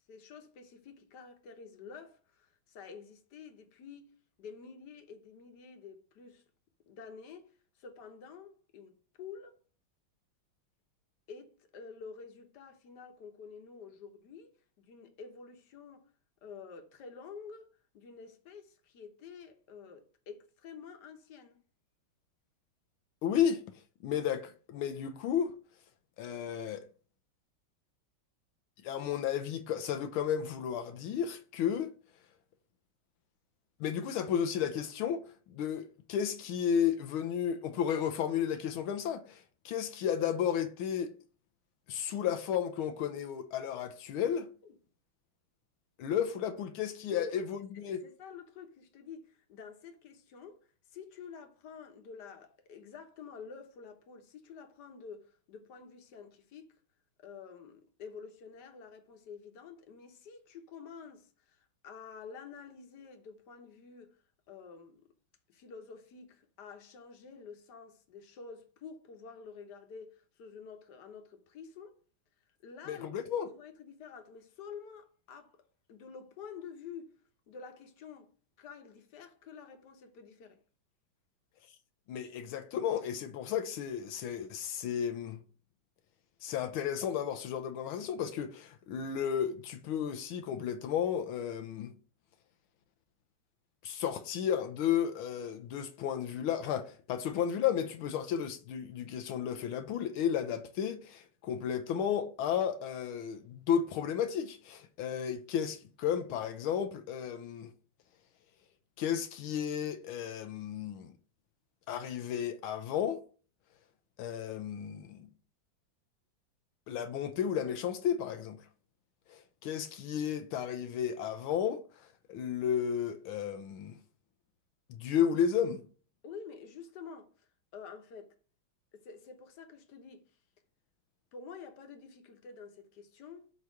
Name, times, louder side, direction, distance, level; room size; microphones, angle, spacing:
voice 1, 0.1-4.1 4.4-6.4 6.9-9.6 11.3-14.5 14.8-16.0 16.4-21.6 44.6-44.7 47.1-47.5 48.0-56.7 57.2-64.2 64.5-65.0 65.5-72.0 72.6-75.6 75.9-77.1 77.5-78.3 78.6-80.6 126.2-128.3 128.9-130.2 131.3-133.5, left 6 dB, 60° left, 1.6 m, -49 dB
voice 2, 23.2-23.6 24.0-25.5 26.2-26.8 28.8-31.9 33.8-35.2 35.5-41.1 41.9-44.5 46.0-48.0 72.9-73.5 82.1-85.4 86.4-91.9 93.8-107.7 109.0-111.1 111.9-113.2 114.2-115.3 116.9-118.6 119.3-123.9 124.9-125.8, left 8 dB, 85° left, 1.5 m, -33 dB
8.1 x 3.1 x 6.2 m
omnidirectional pair, 2.3 m